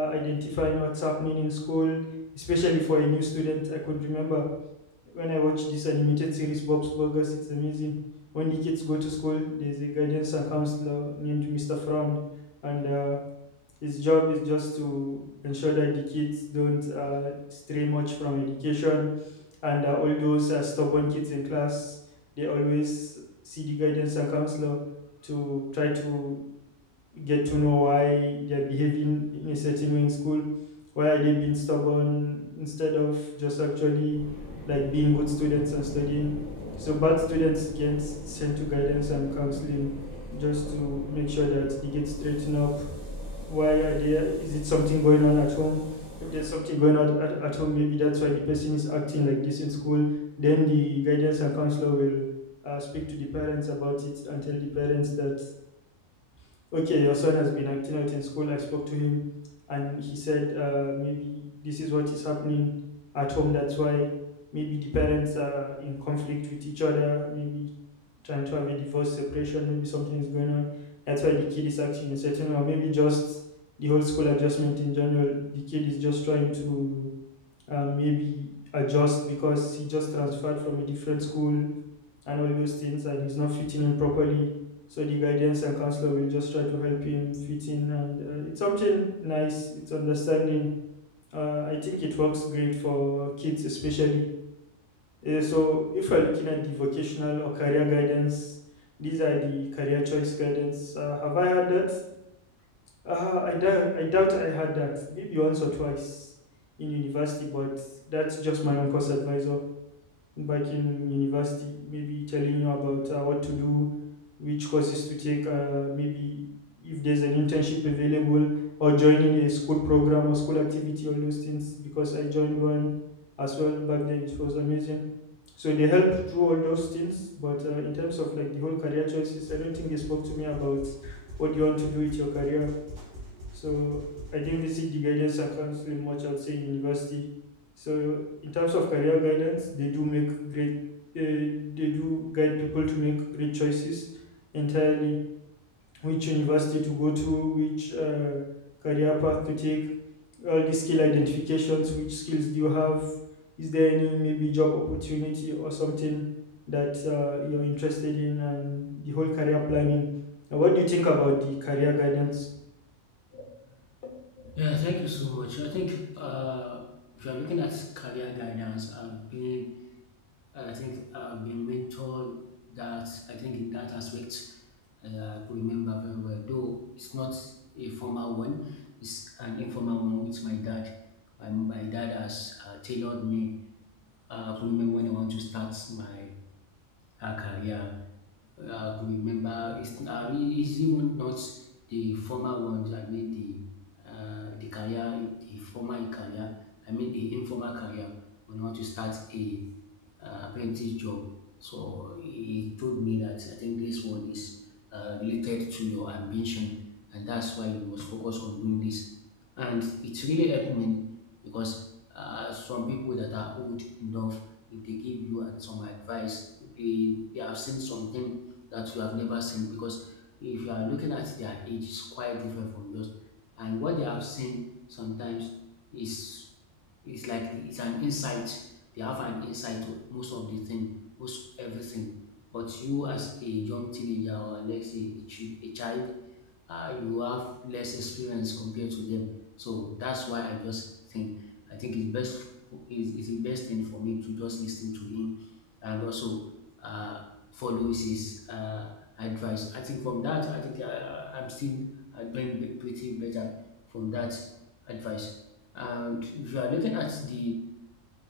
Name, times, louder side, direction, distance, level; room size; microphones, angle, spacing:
voice 1, 0.0-2.0 2.3-4.4 5.1-7.9 8.3-12.2 12.6-13.2 13.8-19.1 19.6-22.0 22.4-23.1 23.5-24.8 25.2-26.4 27.1-30.4 31.0-34.2 34.7-36.3 36.8-39.9 40.3-42.9 43.5-45.8 46.2-50.0 50.4-52.2 52.6-55.3 56.7-59.2 59.7-62.7 63.1-64.1 64.5-67.7 68.2-70.6 71.1-73.4 73.8-77.1 77.7-78.5 78.7-81.7 82.3-84.5 85.0-90.7 91.3-94.2 95.2-98.5 99.0-101.8 103.0-106.3 106.8-107.7 108.1-109.6 110.4-113.9 114.4-116.4 116.8-118.5 118.8-122.9 123.4-125.0 125.6-132.7 133.5-134.0 134.3-137.2 137.8-138.2 138.4-140.7 141.1-144.0 144.5-145.2 146.0-148.4 148.8-149.8 150.4-153.0 153.6-156.2 156.7-160.0 160.5-162.5 163.3-163.4 164.0-164.2, left 2 dB, 50° left, 1.0 m, -26 dB
sound 1, 34.1-46.5, left 1 dB, 30° left, 1.9 m, -38 dB
sound 2, 129.3-134.7, equal, 55° right, 1.5 m, -42 dB
voice 2, 164.6-169.8 170.5-174.6 175.0-181.0 181.4-183.7 184.3-186.3 187.2-188.0 188.6-193.7 194.0-198.2 198.5-199.7 200.2-201.3 201.6-204.6 204.9-206.9 207.1-209.1 209.6-218.4 218.7-223.1 223.6-225.6 225.9-226.5 227.0-232.1 232.5-236.2 236.7-245.5 245.8-246.5 246.8-253.6 253.9-254.5 254.9-255.4 255.7-257.5, left 5 dB, 90° left, 1.1 m, -33 dB
4.6 x 3.2 x 3.1 m
omnidirectional pair, 1.4 m